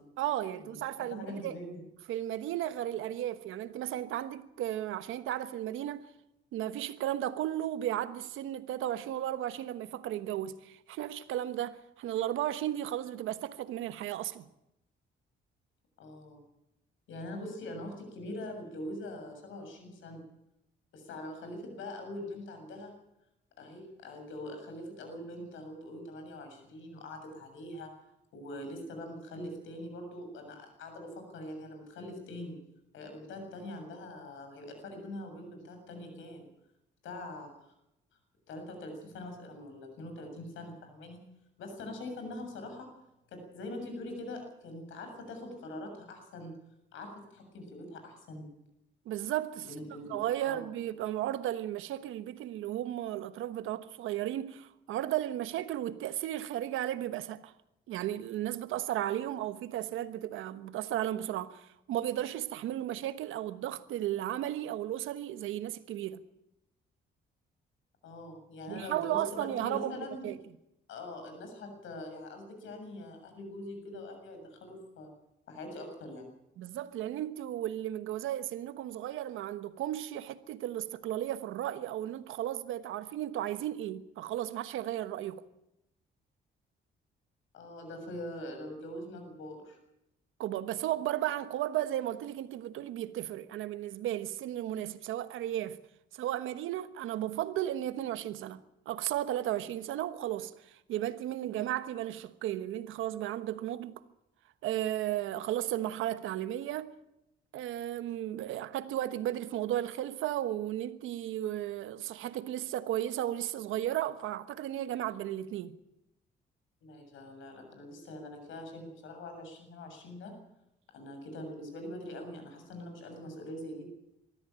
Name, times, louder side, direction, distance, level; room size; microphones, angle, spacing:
voice 1, 0.2-1.6 2.1-6.1 6.5-14.4 49.0-49.7 50.1-57.5 57.9-66.2 68.7-70.4 76.6-85.4 90.4-95.8 96.1-104.0 104.6-106.9 107.5-115.8, right 12 dB, 90° right, 1.2 m, -34 dB
voice 2, 1.1-1.8 16.0-16.4 17.1-20.2 20.9-22.9 23.6-27.9 28.3-32.6 32.9-36.5 37.0-37.7 38.5-41.2 41.6-42.9 43.3-46.5 46.9-48.5 49.6-50.6 68.0-70.3 70.9-75.1 75.5-76.3 87.5-89.8 116.8-120.3 120.9-123.9, left 1 dB, 80° left, 7.1 m, -43 dB
23.0 x 13.5 x 9.0 m
cardioid pair, 90°, 20 cm